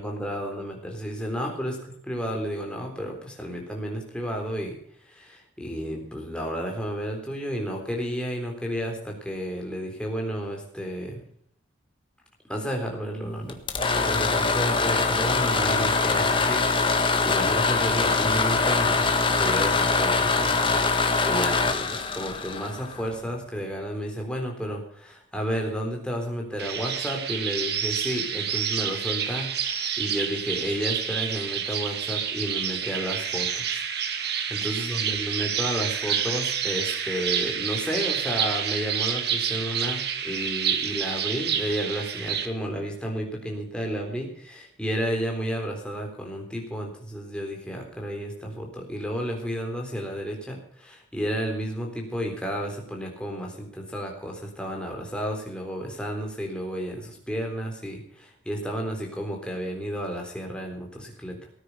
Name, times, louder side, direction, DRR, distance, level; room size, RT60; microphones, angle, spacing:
voice 1, 0.0-4.8 5.1-11.2 12.5-13.6 13.9-20.5 21.3-33.8 34.2-61.4, equal, 5° left, 0 dB, 3.8 m, -32 dB
sound 1, 13.5-23.3, left 4 dB, 25° left, 1.6 m, -23 dB
sound 2, 26.6-42.5, right 8 dB, 55° right, 1.6 m, -28 dB
18.5 x 9.9 x 5.6 m, 0.66 s
head